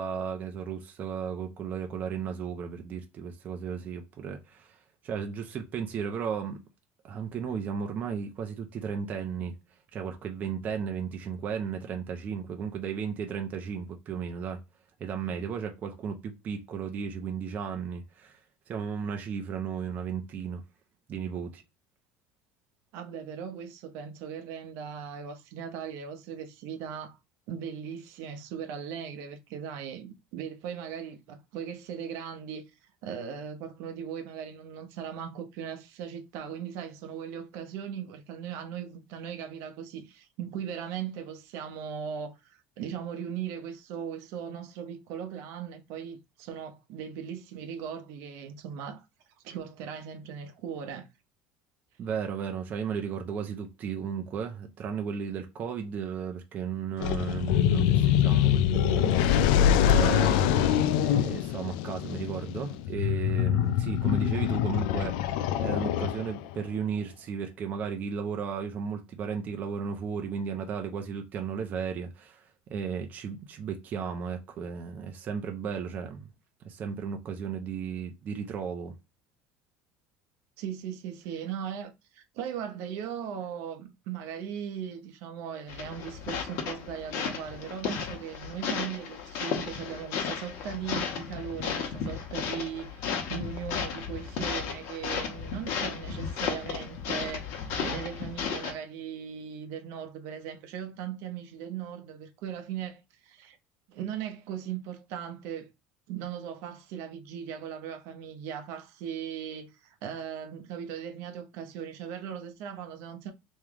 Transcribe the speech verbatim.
che ne so, russa con, con la, con la renna sopra, per dirti queste cose così, oppure, cioè, giusto il pensiero, però anche noi siamo ormai quasi tutti trentenni, cioè qualche ventenne, venticinquenne, trentacinque, comunque dai venti ai trentacinque più o meno, dai, età media, poi c'è qualcuno più piccolo, dieci quindici anni, siamo una cifra noi, una ventina di nipoti. Vabbè, però questo penso che renda i vostri Natali, le vostre festività bellissime e super allegre, perché sai, ve- poi magari a- voi che siete grandi, eh, qualcuno di voi magari non, non sarà manco più nella stessa città, quindi sai, sono quelle occasioni, perché a noi, a noi, a noi capita così, in cui veramente possiamo, diciamo, riunire questo, questo nostro piccolo clan e poi sono dei bellissimi ricordi che, insomma, ti porterai sempre nel cuore. Vero, vero, cioè io me li ricordo quasi tutti comunque, tranne quelli del Covid, eh, perché non, eh, non festeggiamo quelli e stavamo a casa, mi ricordo. E sì, come dicevi tu, comunque è un'occasione per riunirsi, perché magari chi lavora, io ho molti parenti che lavorano fuori, quindi a Natale quasi tutti hanno le ferie e ci, ci becchiamo, ecco, è, è sempre bello, cioè è sempre un'occasione di, di ritrovo. Sì, sì, sì, sì, no, eh, poi guarda, io magari diciamo è è un discorso un po' sbagliato da fare, però penso che noi famiglie del sud abbiamo questa sorta di, di calore, questa sorta di, di unione, di coesione che non c'è necessariamente nelle famiglie magari del nord, per esempio. Cioè, io ho tanti amici del nord, per cui alla fine non è così importante, non lo so, farsi la vigilia con la propria famiglia, farsi, eh, capito, determinate occasioni, cioè per loro se se la fanno, se non se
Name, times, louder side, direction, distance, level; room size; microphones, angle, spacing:
voice 1, 0.0-4.8 5.0-6.6 7.0-9.6 9.9-14.6 15.0-18.4 18.7-20.6 21.1-21.6 52.0-59.2 59.8-65.2 65.6-72.4 72.7-76.3 76.6-78.9, right 6 dB, 35° right, 0.7 m, -34 dB
voice 2, 22.9-27.2 27.5-32.6 33.0-49.0 49.4-51.1 80.6-103.6 103.9-105.7 106.1-113.3, right 8 dB, 70° right, 0.8 m, -38 dB
sound 1, 57.0-66.5, left 10 dB, 90° left, 0.4 m, -24 dB
sound 2, 85.7-98.7, left 6 dB, 65° left, 1.2 m, -34 dB
3.4 x 3.1 x 3.5 m
cardioid pair, 140°, 5 cm